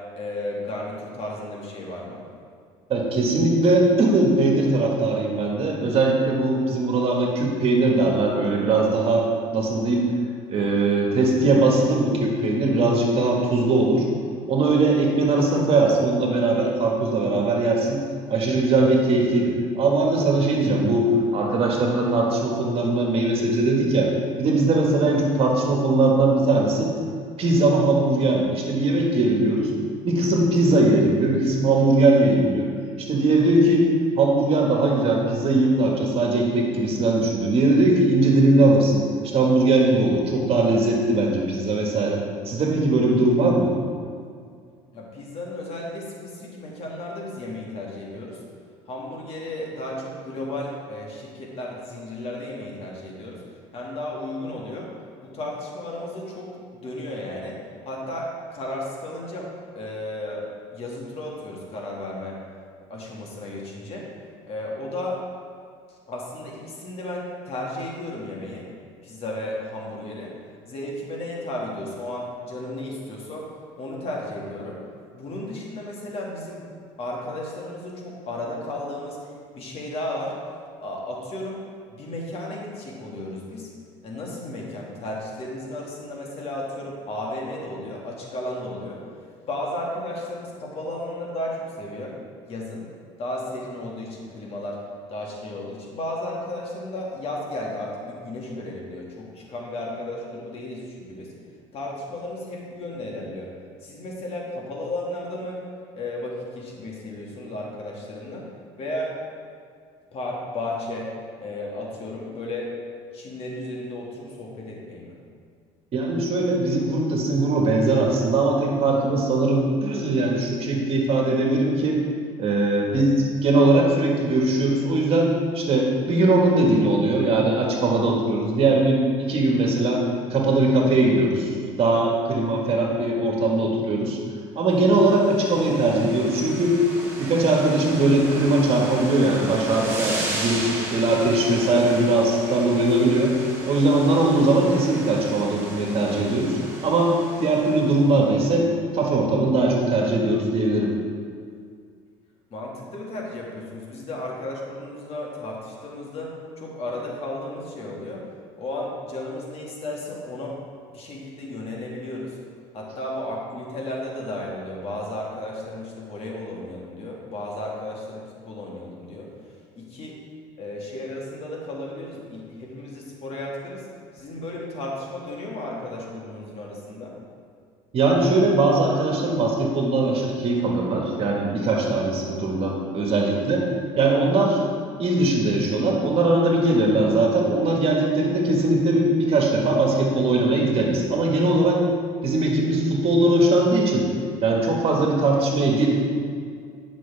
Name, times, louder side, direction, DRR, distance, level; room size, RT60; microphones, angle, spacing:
voice 1, 0.1-2.2 44.9-48.4 48.9-53.4 53.7-54.9 55.2-59.5 59.8-60.4 60.7-62.4 62.9-64.1 64.5-65.2 65.9-68.7 69.0-70.3 70.6-73.5 73.8-74.8 75.1-76.6 77.0-80.3 80.8-81.6 81.9-83.7 84.0-89.0 89.5-92.2 92.5-92.9 93.2-94.8 95.1-101.3 101.7-103.5 103.8-105.6 105.9-108.5 108.8-109.2 110.1-111.1 111.4-112.7 113.1-115.2 152.5-158.2 158.6-160.6 160.9-162.4 162.7-169.3 169.8-170.2 170.6-173.9 174.1-177.1, left 1 dB, 45° left, -2 dB, 2.0 m, -34 dB
voice 2, 2.9-9.3 9.5-10.0 10.5-14.0 14.5-18.0 18.3-24.1 24.4-26.9 27.4-29.7 30.0-32.7 33.0-33.9 34.2-42.2 42.5-43.7 115.9-122.0 122.4-123.2 123.4-130.0 130.3-131.5 131.8-134.2 134.6-136.8 137.2-143.3 143.7-148.7 148.9-150.9 177.9-183.7 184.0-184.6 185.0-191.8 192.2-194.1 194.4-195.9, right 2 dB, 45° right, -1 dB, 1.7 m, -20 dB
sound 1, 134.9-148.1, right 1 dB, 20° right, 2.2 m, -35 dB
10.0 x 6.2 x 3.5 m, 2.1 s
supercardioid pair, 95°, 14 cm